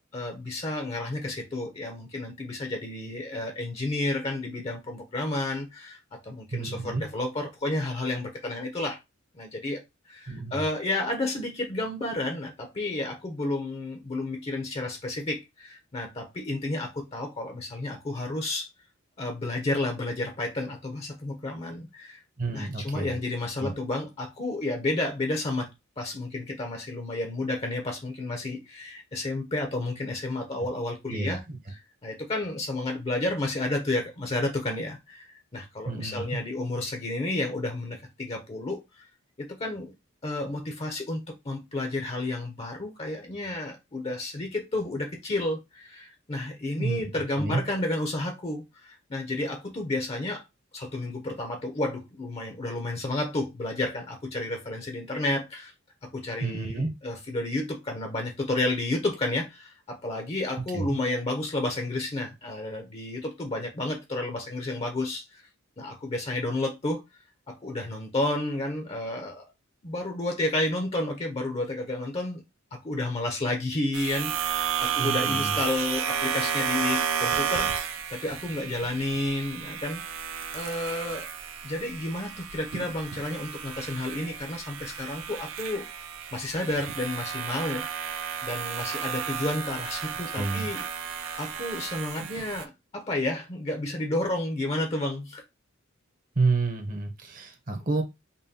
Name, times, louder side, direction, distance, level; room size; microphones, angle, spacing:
voice 1, 0.1-9.0 9.4-9.8 10.1-18.7 19.2-22.2 22.5-25.7 26.0-31.4 31.7-39.1 39.4-39.9 40.2-50.4 50.7-55.7 56.0-65.4 65.8-67.0 67.5-69.4 69.8-72.4 72.7-77.7 78.1-80.2 80.5-81.3 81.6-85.9 86.3-87.9 88.4-95.4, left 2 dB, 30° left, 0.6 m, -31 dB
voice 2, 6.5-7.0 10.3-10.6 22.4-23.2 23.6-23.7 31.1-31.6 35.8-36.4 46.8-47.1 47.4-47.6 56.4-56.9 60.7-60.9 75.0-75.6 90.3-90.7 96.3-98.0, right 3 dB, 40° right, 0.8 m, -30 dB
sound 1, 73.9-92.6, right 7 dB, 80° right, 0.5 m, -32 dB
5.3 x 2.2 x 2.7 m
head